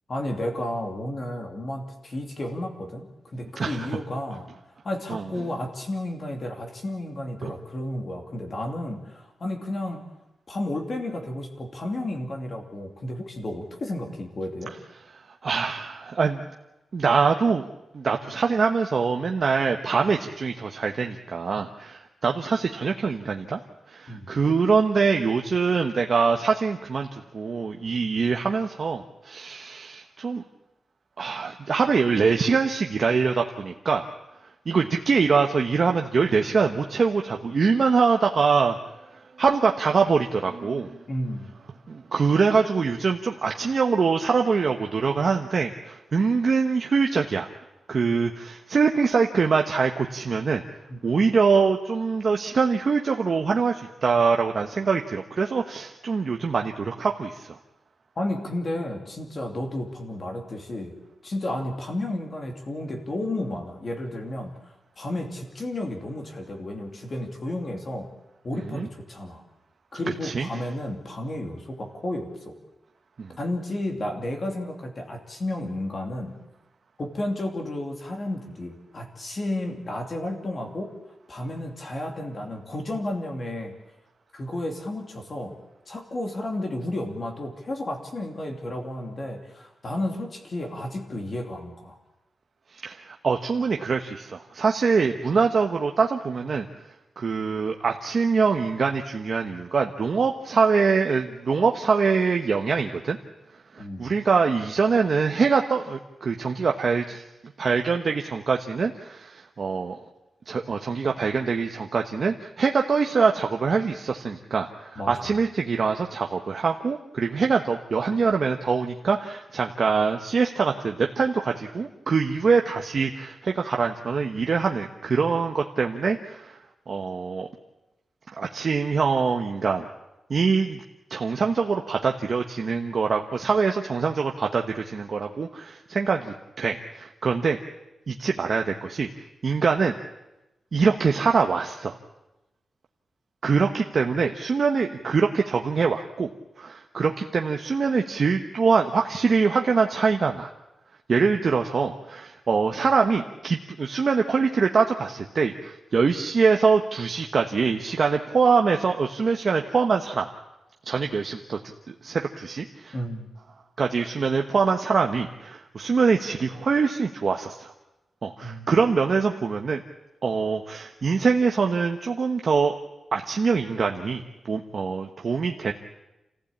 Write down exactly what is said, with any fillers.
아니, 내가 오늘 엄마한테 뒤지게 혼났거든? 근데 그 이유가, 아니, 어. 자꾸 아침형 인간이 되라, 아침형 인간이 되라, 그러는 거야. 근데 나는, 아니, 그냥 밤 올빼미가 되고 싶어. 밤형 인간이라고. 근데 혹시 너 어떻게 생각해, 이거에 대해? 아, 아, 나도, 나도 사진 하면서 맨날 밤에 집중이 더 잘 되니까. 나도 사실 저녁형 인간이다? 음. 그런데 요즘 내가 사진 그만두고 이 일 하면서 좀, 아, 하루에 열네 시간씩 일하려다 보니까 이걸 늦게 일어나서 일을 하면 열네 시간을 못 채우고 자고 일만 하다가 하루가 다 가버리더라고. 음. 그래가지고 요즘 좀 아침형으로 살아보려고 노력을 하는데 은근 효율적이야. 그 슬리핑 사이클만 잘 고치면은 오히려 좀 더 시간을 효율적으로 활용할 수 있다라고 난 생각이 들어. 그래서 좀 요즘 많이 노력하고 있어. 아니, 근데 진짜 너도 방금 말했듯이, 진짜 아니, 밤형 인간에 좋은 게 너무 많아. 예를 들면, 밤에 집중력이 너무 잘 되고, 왜냐면 주변이 조용해서 몰입하기 음, 좋잖아. 그리고 그치? 밤에는 방해 요소가 거의 없어. 음, 단지 나, 내가 생각할 때 아침형 인간은 보편적으로 사람들이 아침, 낮에 활동하고 밤에는 자야 된다는 고정관념에 그거에 사무쳐서 자꾸 사람들이 우리 엄마도 계속 아침형 인간이 되라고 하는데 나는 솔직히 아직도 이해가 안 가. 어, 충분히 그럴 수 있어. 사실 문화적으로 따져보면은 그 아침형 인간이 중요한 이유가 농업 사회, 농업 사회의 영향이거든? 음, 우리가 이전에는 해가 떠, 그 전기가 발, 발견되기 전까지는, 어, 저- 어, 전기가 발견되기 전까지는 해가 떠 있어야 작업을 할 수 있었으니까 맞아. 아침 일찍 일어나서 작업을 하고 그리고 해가 더, 여- 한여름에는 더우니까 잠깐 시에스타 같은 냅타임도 가지고 그 이후에 다시 해가 가라앉으면 일을 하는 그런 것 때문에 어, 아침형 인간이 정상적으로 받아들여지는 거라고, 사회에서 정상적으로 받아들여지는 거라고 생각이 돼. 그런데 잊지 말아야 될 것이, 인간은 이렇게 살아왔어. 그렇기 때문에 수면을 그렇게 적응해 왔고, 그렇기 때문에 수면의 질 또한 확실히 확연한 차이가 나. 예를 들어서 어, 사람이 깊- 수면의 퀄리티를 따져봤을 때 열 시에서 두 시까지의 시간을 포함해서 어, 수면 시간을 포함한 사람, 저녁 열 시부터 새벽 두 시까지 음, 수면을 포함한 사람이 수면의 질이 훨씬 좋았었어. 어, 음, 그런 면에서 보면은 어, 인생에서는 조금 더 아침형 인간이 모- 어, 도움이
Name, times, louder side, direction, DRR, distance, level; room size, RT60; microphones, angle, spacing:
voice 1, 0.1-4.5 4.8-10.0 10.5-14.7 24.1-24.4 41.1-41.5 50.9-51.0 58.2-61.0 61.2-68.1 68.4-69.4 69.9-72.5 73.4-76.4 77.0-80.9 81.3-83.7 84.3-85.5 85.9-92.0 103.8-104.1 115.0-115.4 162.9-163.3 168.4-168.7, left 1 dB, 35° left, 3 dB, 2.8 m, -32 dB
voice 2, 3.6-3.9 5.1-5.2 7.4-7.5 15.4-16.4 16.9-17.7 17.9-23.6 23.9-30.4 31.2-34.0 34.7-38.8 39.4-41.0 41.9-47.5 47.9-50.6 51.0-57.5 68.7-68.9 70.2-70.5 73.2-73.3 92.7-96.7 97.2-103.2 103.7-107.2 107.6-110.0 110.5-126.6 126.9-127.5 128.3-129.9 130.3-130.8 131.1-137.6 138.1-139.1 139.4-139.9 140.7-141.9 143.4-146.3 146.6-150.5 151.1-160.3 160.9-161.6 161.9-163.0 163.8-167.7 168.2-169.8 170.2-172.7 173.1-175.7, right 5 dB, 45° right, 3 dB, 1.1 m, -24 dB
27.5 x 15.5 x 8.7 m, 0.97 s
wide cardioid pair, 170°, 0 cm